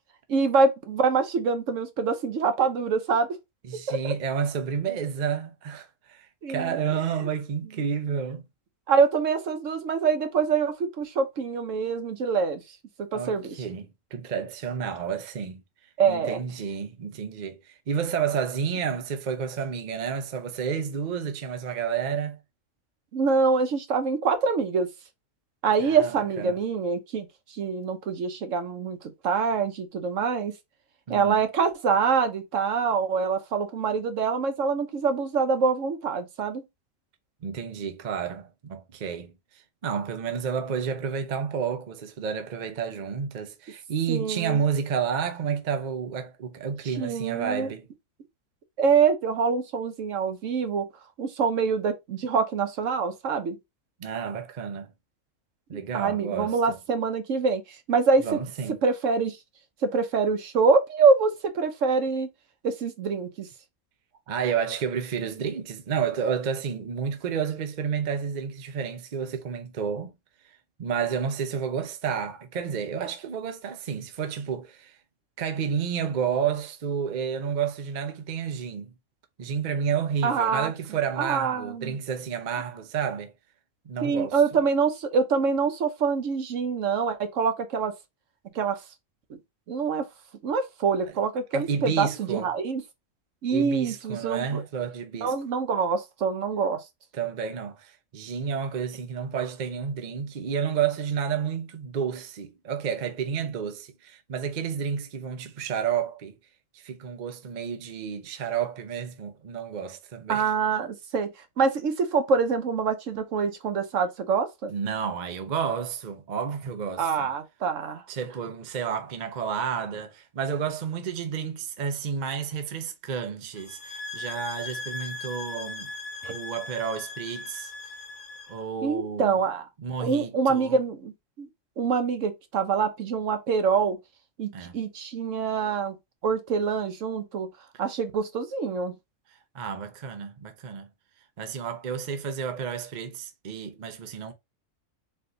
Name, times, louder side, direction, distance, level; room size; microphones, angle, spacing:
voice 1, 0.3-3.3 3.9-4.1 6.4-6.8 8.9-12.6 13.0-13.6 16.0-16.4 23.1-24.9 25.6-27.3 27.5-29.0 29.2-30.5 31.1-36.6 44.1-44.6 47.0-47.7 48.8-50.9 51.2-53.6 55.9-57.6 57.9-58.3 58.8-59.4 59.8-62.3 62.6-63.5 80.2-80.7 81.2-82.0 84.0-87.9 88.5-88.8 89.7-90.1 90.4-92.8 93.4-94.6 95.2-96.8 110.3-114.7 117.0-118.0 126.2-126.4 128.8-129.6 130.0-131.1 131.4-131.5 131.8-134.0 134.4-136.0 136.2-137.5 137.8-138.9, right 5 dB, 70° right, 1.1 m, -25 dB
voice 2, 3.6-8.4 13.1-15.6 16.1-22.4 25.8-26.6 31.1-31.4 37.4-39.3 39.8-47.9 54.0-54.9 55.7-56.8 58.2-58.8 64.3-70.1 70.4-75.0 75.4-78.9 79.4-83.3 83.9-84.4 91.5-92.5 93.5-95.3 97.1-106.4 106.7-110.5 114.7-117.3 118.1-125.9 126.3-127.7 128.5-129.4 129.8-130.8 134.5-134.8 139.5-140.9 141.4-144.3, right 7 dB, 45° right, 0.6 m, -30 dB
sound 1, 123.6-128.6, left 3 dB, 80° left, 1.4 m, -38 dB
4.3 x 2.7 x 3.8 m
omnidirectional pair, 1.4 m